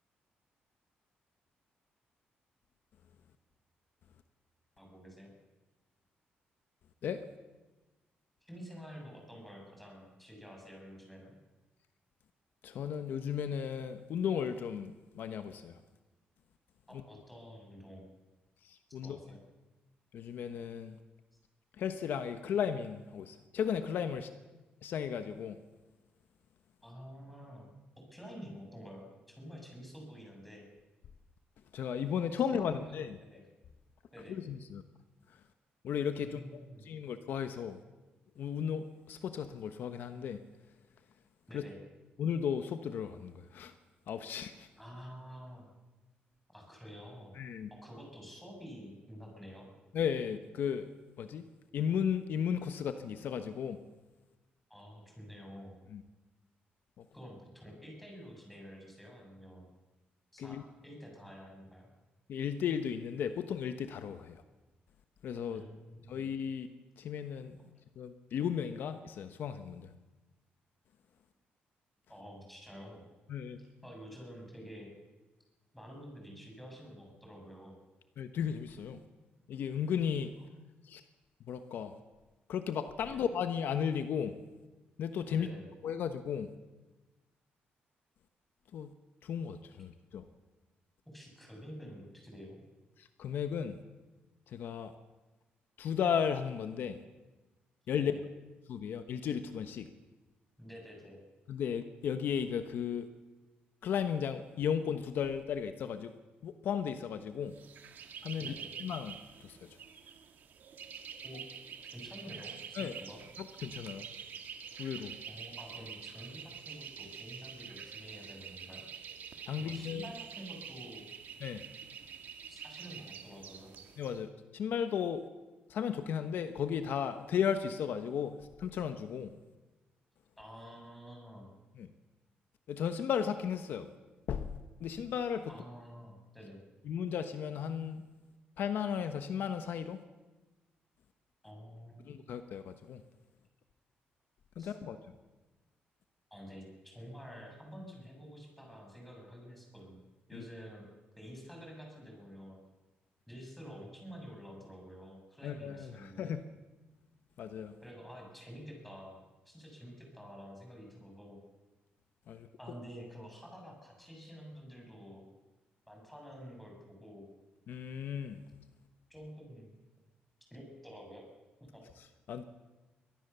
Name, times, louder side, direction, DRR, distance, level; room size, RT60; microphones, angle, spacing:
voice 1, 4.8-5.3 8.4-11.3 16.9-18.1 19.0-19.4 26.8-27.7 28.1-29.0 29.4-30.7 32.7-33.0 33.3-33.4 34.1-34.4 36.2-36.9 41.5-41.8 44.8-45.7 46.5-47.4 47.8-49.7 54.7-55.8 57.1-59.6 60.3-61.9 65.5-66.3 72.1-73.0 73.6-74.9 75.7-77.8 83.1-83.2 85.4-85.7 91.1-92.6 98.0-98.2 100.6-101.2 108.4-108.7 111.2-111.4 111.8-113.2 115.3-118.8 119.6-121.1 122.4-123.8 130.4-131.5 135.5-136.6 141.4-142.1 144.6-144.7 146.3-150.0 150.3-150.9 151.2-152.6 153.3-156.3 157.8-159.2 159.5-161.4 162.6-165.2 165.9-167.2 169.1-169.7 170.5-171.3 171.7-171.8, equal, 5° left, 0 dB, 7.0 m, -49 dB
voice 2, 12.6-15.8 16.9-17.0 18.6-19.2 20.1-21.0 21.8-24.3 24.8-25.6 31.7-33.2 34.3-34.8 35.8-36.4 36.8-37.8 38.4-40.4 41.5-41.6 42.2-43.7 44.1-44.7 47.3-47.7 49.9-50.9 51.2-51.4 51.7-53.8 55.9-56.0 57.0-57.1 60.4-60.6 62.3-64.4 65.2-65.6 66.1-66.7 67.0-67.6 68.0-69.9 73.3-73.6 78.2-79.0 79.5-80.3 80.9-81.0 81.5-82.0 82.5-84.4 85.0-85.5 85.8-86.5 88.7-88.9 89.2-90.2 93.0-93.8 94.5-94.9 95.8-97.0 97.9-98.1 98.7-99.9 101.5-103.1 103.8-106.1 106.4-107.6 108.2-108.5 108.8-109.7 112.8-112.9 113.4-114.0 114.8-115.1 119.4-120.1 121.4-121.6 124.0-125.2 125.7-129.3 131.8-131.9 132.7-133.9 134.3-134.5 134.8-135.5 136.8-138.0 138.6-140.0 142.0-143.0 144.6-145.0 150.3-150.4 155.4-156.4 157.4-157.7 162.3-162.5 167.7-168.4 172.3-172.4, left 8 dB, 65° left, 9 dB, 1.2 m, -35 dB
sound 1, 107.5-124.2, right 7 dB, 60° right, 2.2 m, -47 dB
23.5 x 19.0 x 7.0 m, 1.2 s
cardioid pair, 150°, 4 cm